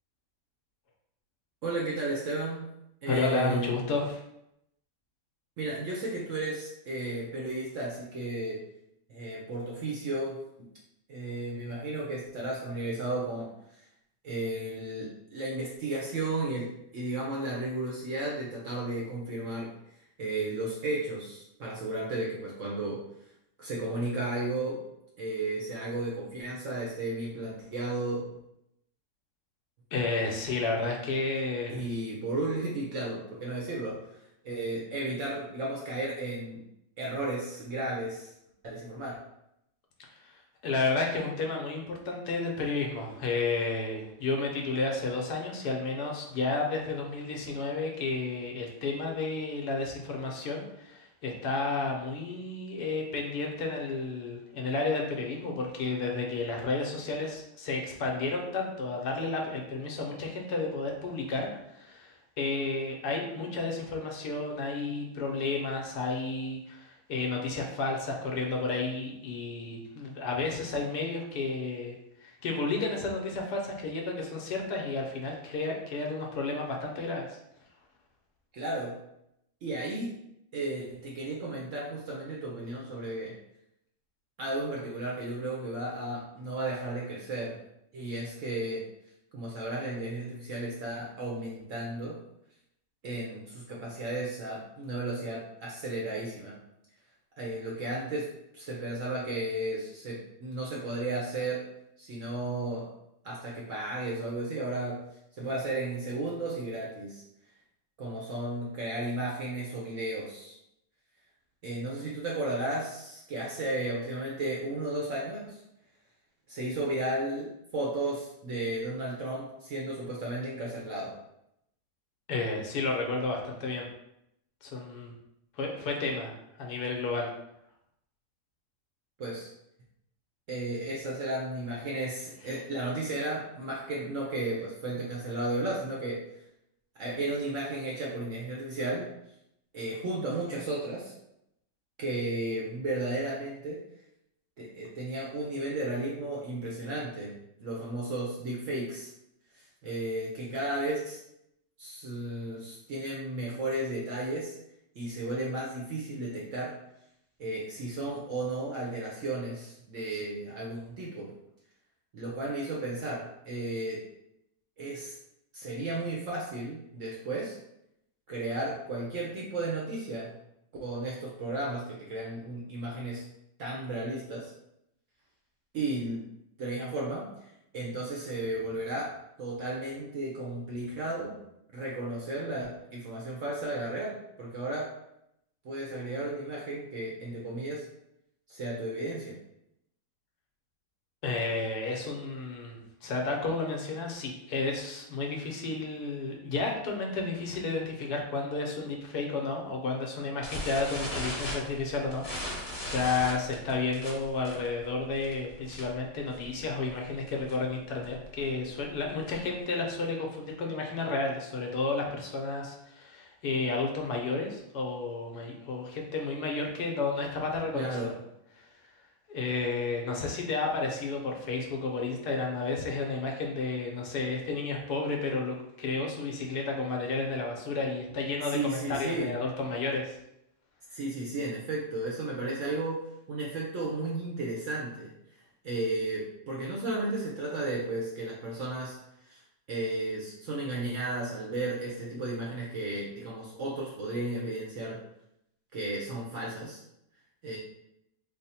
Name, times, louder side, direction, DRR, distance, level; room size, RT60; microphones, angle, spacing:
voice 1, 1.6-2.7 3.0-3.7 5.6-8.6 9.1-10.7 11.1-13.8 14.2-19.7 20.2-23.0 23.6-24.8 25.2-28.3 31.7-34.0 34.4-36.6 37.0-38.3 38.6-39.2 78.5-79.0 79.6-80.1 80.5-83.4 84.4-87.6 87.9-88.9 89.3-92.2 93.0-96.6 97.4-98.3 98.5-101.7 102.0-102.9 103.2-105.0 105.4-107.2 108.0-110.6 111.6-115.6 116.5-121.2 129.2-129.5 130.5-136.2 137.0-139.1 139.7-141.1 142.0-143.8 144.6-149.1 149.5-151.2 151.8-154.6 155.0-156.8 157.4-161.3 162.1-164.0 164.8-165.2 165.5-167.6 168.3-170.4 170.8-173.2 173.6-174.5 175.7-176.2 176.6-177.3 177.7-179.1 179.4-181.4 181.7-184.9 185.6-187.9 188.5-189.4 217.7-218.1 228.5-229.3 230.9-235.1 235.6-239.0 239.2-239.4 239.7-245.0 245.7-246.8 247.4-247.6, right 2 dB, 65° right, -3 dB, 0.8 m, -34 dB
voice 2, 3.1-4.2 29.9-31.8 40.2-77.4 122.3-123.9 124.6-125.1 125.5-126.3 126.6-127.3 191.2-218.0 218.5-218.7 219.3-230.2, left 3 dB, 70° left, 1 dB, 1.1 m, -32 dB
sound 1, 200.4-206.0 206.3-206.6 206.9-207.0 207.3-207.5 208.0-209.6, left 1 dB, 30° left, 1.1 m, -37 dB
3.4 x 2.1 x 4.1 m, 0.80 s
omnidirectional pair, 1.8 m